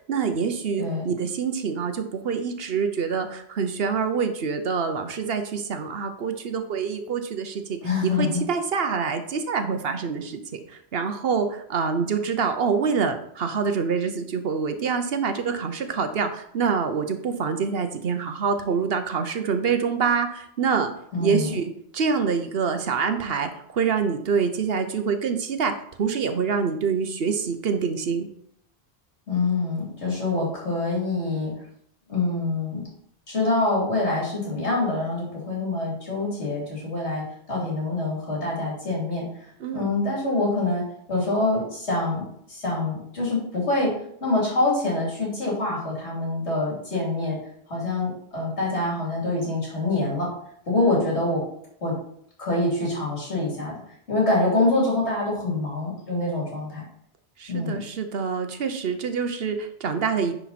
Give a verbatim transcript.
那也许你对。的心情啊，就不会一直觉得很悬而未决的，老是再去想啊过去的回忆、过去的事情，你会期待下来接下来会发生的事情，然后呃你就知道哦，为了好好的准备这次聚会，我一定要先把这个考试考掉，那我就不妨接下来几天好好投入到考试准备中吧。那也嗯。许这样的一个小安排，会让你对接下来聚会更期待，同时也会让你对于学习更定心。嗯，就是我可以，嗯，知道未来是怎么样的，然后就不会那么纠结，就是未来到底能不能和大家见面。嗯嗯，但是我可能有时候想想，就是不会那么超前的去计划和他们的见面，好像呃大家好像都已经成年了。不过我觉得我我可以去尝试一下的，因为感觉工作之后大家都很忙，就那种状态。是的，嗯。是的，确实这就是长大的一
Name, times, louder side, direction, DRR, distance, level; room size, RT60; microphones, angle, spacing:
voice 1, 0.1-20.9 21.2-25.7 26.0-28.3 39.6-40.0 50.8-51.0 57.4-60.3, right 6 dB, 65° right, 8 dB, 1.0 m, -26 dB
voice 2, 7.8-8.4 21.1-21.5 29.3-31.5 32.1-32.9 33.3-43.9 44.2-47.4 47.7-50.3 50.7-51.4 51.8-52.0 52.4-53.8 54.1-56.8 57.5-57.8, left 2 dB, 80° left, -4 dB, 3.4 m, -25 dB
10.0 x 4.5 x 4.2 m, 0.69 s
omnidirectional pair, 1.1 m